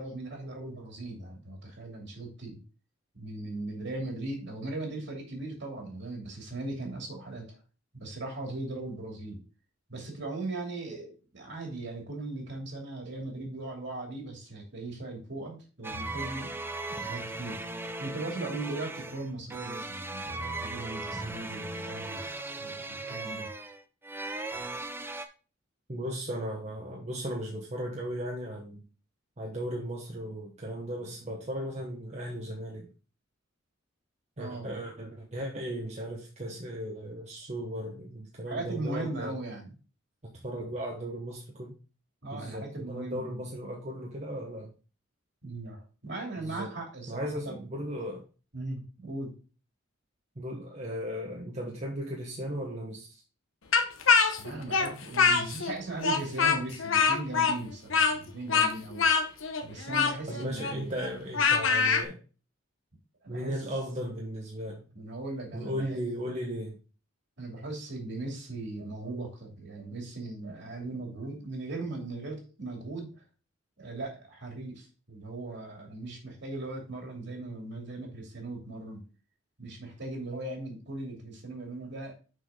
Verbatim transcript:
من ناحيه ضرب البرازيل، يعني انت متخيل انشيلوتي من من من ريال مدريد، هو ريال مدريد فريق كبير طبعا وجامد، بس السنه دي كان اسوء حالاته، بس راح على طول ضرب البرازيل. بس في العموم يعني عادي، يعني كل كام سنه ريال مدريد بيقع الوقعه دي، بس هتلاقيه فايق فوقك لو المفروض حاجات كتير. انت بقى في العموم دلوقتي الكوره المصريه بص انا بص انا مش بتفرج قوي يعني عن على الدوري المصري والكلام ده، بس بتفرج مثلا الاهلي والزمالك. آه، اه آه، نهائي مش عارف كاس آه، السوبر الكلام الحاجات ده المهمه قوي بقعد يعني. اتفرج بقى على الدوري المصري كله. اه الحاجات بالظبط، انما الدوري المهمه. المصري بقى كله كده ولا؟ نعم، معاك معاك بالظبط، حق انا عايز الصراحه. اسال طب برضو. مم. قول. بقول آه، انت بتحب كريستيانو ولا ميسي؟ انا بحب يعني مفيش حاجه اسمها احب كريستيانو وميسي، الاثنين جامدين الصراحه، الاثنين جامدين قوي. بس انا طب بحس ماشي، انت ان انت يعني مين بحس الافضل بالنسبه لك؟ انا اقول لك انا وقول لي بحس قول لي ليه. انا بحس ان ميسي موهوب اكتر، يعني ميسي من اقل مجهود، من غير ما من غير مجهود. آه، لا حريف، اللي هو مش محتاج اللي هو يتمرن زي ما ما- زي ما كريستيانو بيتمرن، مش محتاج اللي هو يعمل كل اللي كريستيانو بيعمله ده.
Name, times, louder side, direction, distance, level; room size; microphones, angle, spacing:
voice 1, 0.0-2.6 3.1-7.6 7.9-9.4 9.9-16.5 16.9-17.6 18.0-22.2 22.6-23.5 34.4-34.8 38.5-39.7 42.2-43.5 45.4-47.6 48.5-49.3 54.4-59.1 59.6-61.0 61.4-61.5 63.2-63.6 64.9-66.0 67.4-73.1 73.8-79.0 79.6-82.1, right 2 dB, 60° right, 2.7 m, -38 dB
sound 1, 15.8-25.2, right 2 dB, 10° right, 0.5 m, -37 dB
voice 2, 25.9-28.8 29.4-32.9 34.4-39.4 40.2-41.7 42.3-44.7 46.4-46.7 47.1-48.2 50.4-53.2 60.3-62.2 63.3-64.9 65.5-66.8, equal, 35° right, 1.1 m, -36 dB
Speech, 53.7-55.7 56.0-62.0, left 5 dB, 75° left, 1.0 m, -24 dB
6.5 x 5.9 x 3.7 m
head